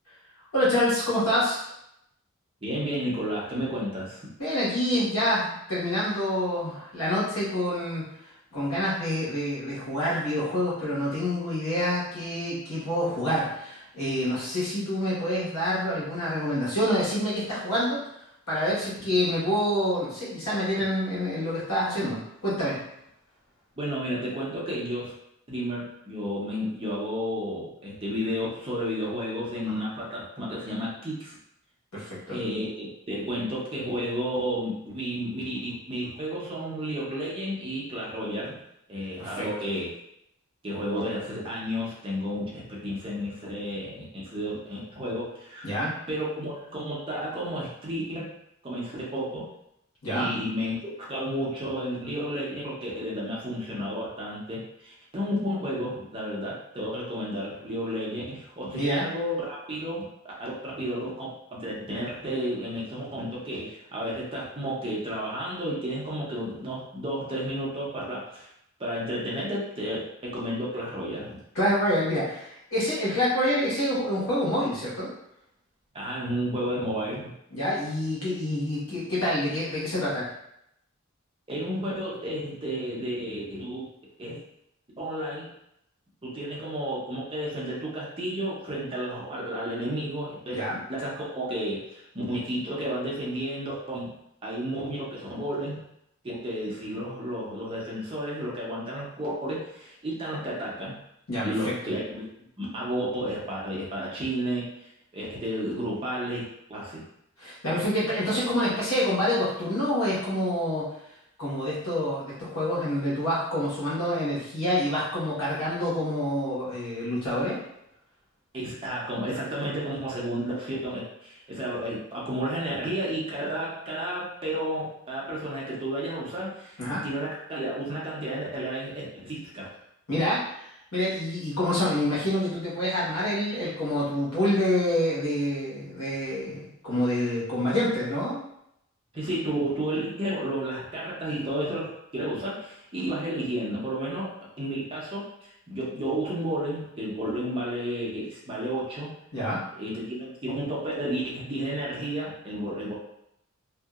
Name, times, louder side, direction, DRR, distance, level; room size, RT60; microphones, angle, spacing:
voice 1, 0.5-1.7 4.4-8.0 8.5-18.0 18.5-22.8 31.9-32.4 39.2-39.5 45.6-45.9 50.0-50.3 58.7-59.1 71.5-75.1 77.5-80.3 90.5-90.8 101.3-101.5 107.4-110.9 111.4-117.6 126.8-127.0 130.1-130.5 130.9-138.4 149.3-149.6, left 1 dB, 90° left, -8 dB, 1.4 m, -27 dB
voice 2, 2.6-4.2 23.8-25.1 25.5-31.4 32.3-38.6 38.9-39.9 40.6-45.7 46.1-48.3 48.6-49.5 50.1-60.0 60.4-68.5 68.8-71.4 75.9-77.3 81.5-83.9 84.2-84.4 85.0-85.5 86.2-94.1 94.4-95.8 96.2-101.0 101.4-102.3 102.6-107.0 118.5-126.7 127.0-129.7 139.1-141.9 142.1-149.1 149.8-152.9, equal, 25° right, -5 dB, 0.7 m, -32 dB
2.7 x 2.5 x 2.4 m, 0.78 s
head